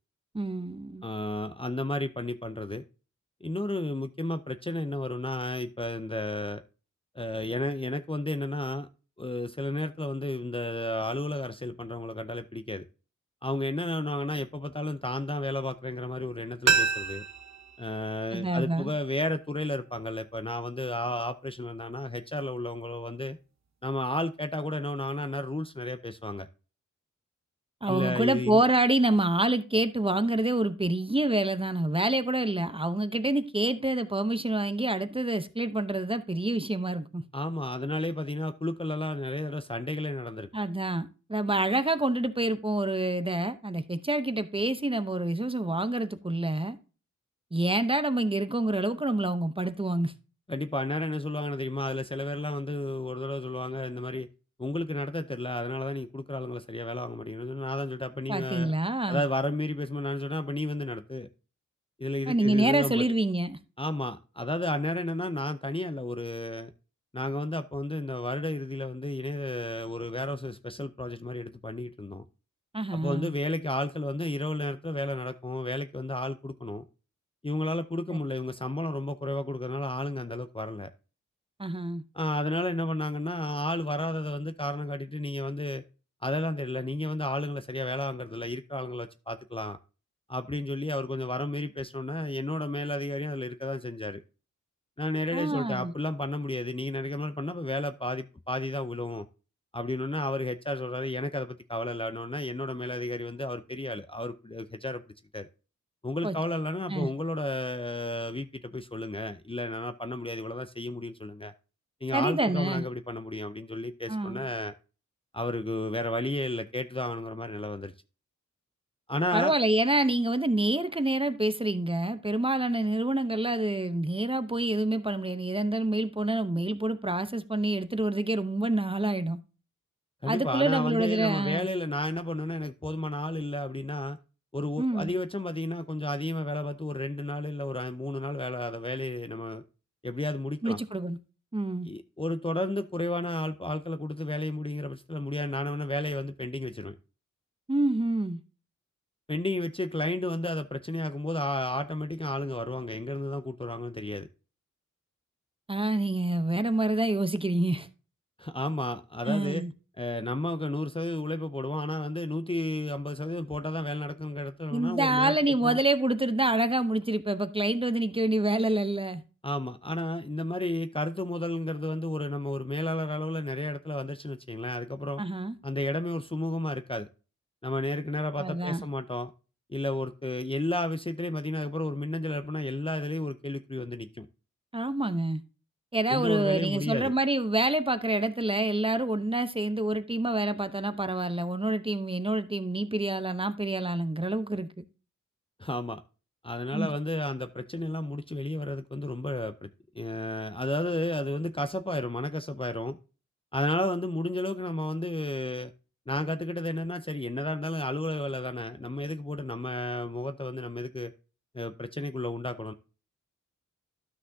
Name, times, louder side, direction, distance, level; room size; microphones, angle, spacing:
voice 1, 0.3-1.0 18.3-18.9 27.8-37.2 40.5-46.8 47.5-50.1 58.3-59.2 62.3-63.6 72.7-73.3 81.6-82.0 95.3-95.9 106.2-106.3 106.9-107.1 112.1-112.8 114.1-114.4 119.3-129.4 130.3-131.7 134.8-135.1 140.6-141.2 141.5-141.9 147.7-148.4 155.7-157.9 159.3-159.7 164.7-169.2 175.2-175.6 178.4-178.8 184.7-185.4 185.9-194.7 196.7-196.9, right 1 dB, 20° right, 0.7 m, -27 dB
voice 2, 1.0-2.8 3.4-6.6 7.2-8.9 9.2-12.8 13.4-17.2 17.8-23.4 23.8-26.5 27.9-28.6 37.3-40.5 50.5-54.3 54.6-58.7 59.1-61.3 62.0-63.1 63.8-66.7 67.1-72.2 72.9-76.8 77.4-80.9 82.1-85.8 86.2-89.8 90.3-94.2 95.0-99.3 99.7-105.0 105.3-105.5 106.0-111.5 112.0-114.7 115.3-117.9 119.1-119.5 130.2-134.2 134.5-139.6 140.0-140.8 141.8-147.0 149.3-154.3 158.4-159.6 160.0-165.4 165.6-165.8 169.4-175.2 175.6-177.1 177.6-179.3 179.7-184.3 186.1-187.1 195.6-196.0 196.4-199.7 199.9-203.0 203.5-205.7 206.1-211.1 211.5-212.7, left 1 dB, 20° left, 0.5 m, -32 dB
sound 1, 16.6-19.4 19.7-19.8, right 5 dB, 60° right, 0.8 m, -30 dB
12.5 x 6.0 x 2.7 m
wide cardioid pair, 65°, 31 cm